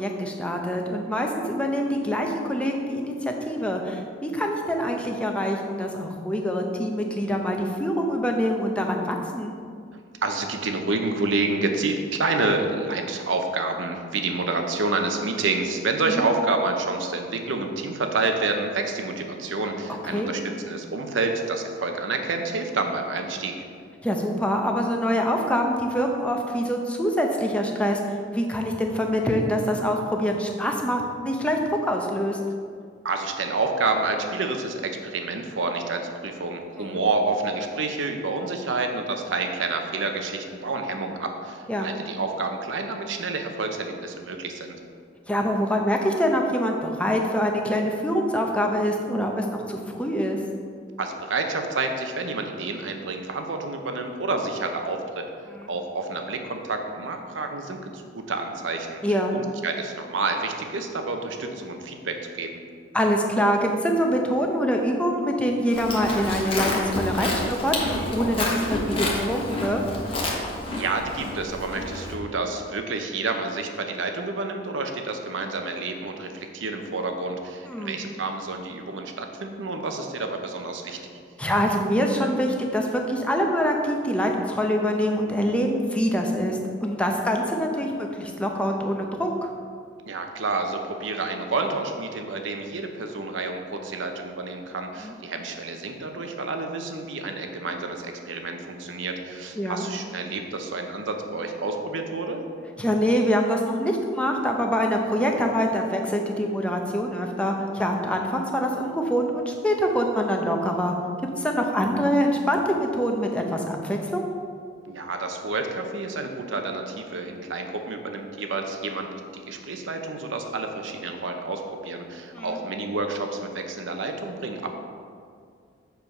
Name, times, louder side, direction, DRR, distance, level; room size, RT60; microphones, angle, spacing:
voice 1, 0.0-9.5 16.1-16.2 20.1-20.3 24.0-32.4 36.8-37.0 41.7-41.9 45.3-50.4 55.5-55.7 59.0-59.3 62.9-69.8 77.7-78.0 81.4-89.5 95.0-95.1 99.6-99.8 102.8-111.0 111.4-114.2 122.3-122.6, equal, 5° left, 1 dB, 0.7 m, -25 dB
voice 2, 10.2-20.4 20.7-23.5 33.0-44.7 51.0-55.3 55.7-59.0 59.3-62.5 70.7-81.0 90.1-102.4 114.8-119.1 119.3-124.7, right 3 dB, 85° right, 5 dB, 0.8 m, -29 dB
Livestock farm animals working animals, 65.7-72.2, left 2 dB, 30° left, 1.1 m, -29 dB
6.9 x 4.6 x 5.3 m, 2.2 s
head